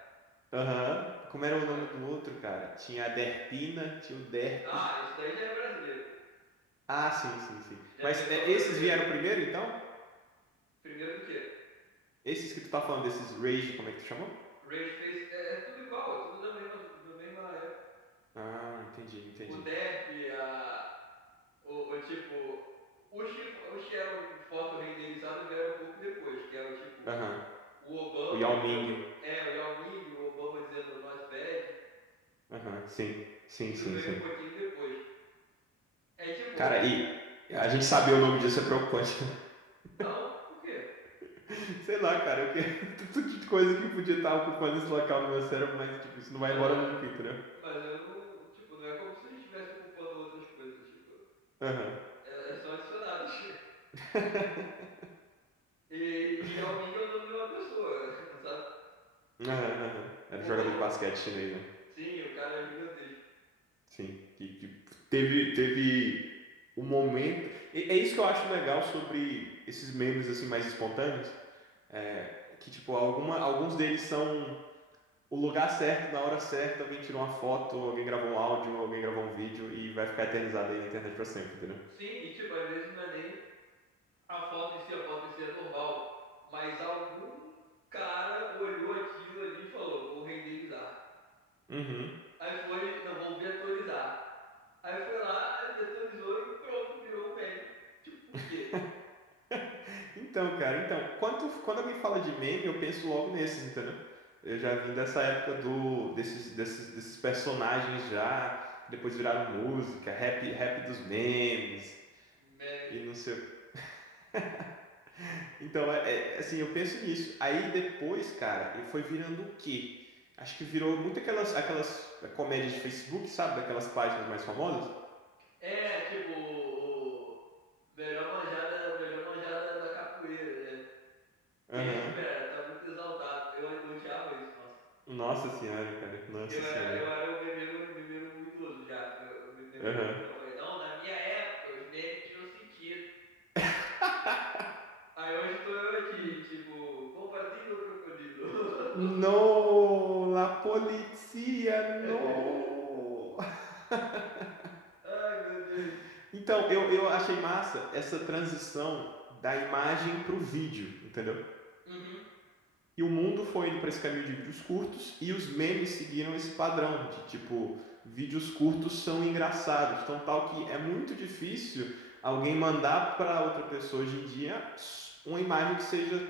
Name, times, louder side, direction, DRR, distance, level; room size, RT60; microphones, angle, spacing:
voice 1, 0.5-4.6 6.9-9.7 12.2-14.3 18.4-19.6 27.0-27.4 28.3-29.0 32.5-33.1 33.5-34.2 36.6-37.0 37.5-39.3 41.5-47.4 51.6-52.0 53.9-54.7 56.4-56.7 59.4-61.6 64.0-64.1 64.4-64.7 65.1-66.2 66.8-71.3 71.9-72.3 72.6-74.5 75.3-81.8 91.7-92.1 98.3-98.8 99.5-103.9 104.4-111.9 112.9-113.4 113.7-114.0 114.3-114.4 115.1-119.8 120.4-122.1 122.3-124.9 131.7-132.1 135.1-137.0 139.8-140.2 143.6-144.4 146.2-146.3 148.9-154.5 155.8-156.0 156.3-161.4 163.0-176.2, right 2 dB, 10° right, -1 dB, 0.3 m, -33 dB
voice 2, 4.6-6.0 8.0-8.9 10.8-11.4 14.6-17.7 19.4-20.8 21.6-22.6 23.1-27.1 27.8-31.7 33.6-35.0 36.2-36.8 40.0-40.2 40.5-40.8 46.4-46.9 47.6-50.8 52.2-53.6 55.9-58.6 60.4-60.9 61.9-63.1 81.9-83.4 84.3-86.0 86.5-87.6 87.9-90.9 92.4-94.1 94.8-97.6 98.0-98.6 112.4-112.9 125.6-127.3 127.9-130.8 131.7-134.7 136.5-143.0 145.1-149.2 152.0-152.8 155.0-155.9 161.9-162.2, right 1 dB, 30° right, -8 dB, 0.8 m, -38 dB
2.7 x 2.0 x 2.2 m, 1.4 s
cardioid pair, 90°, 30 cm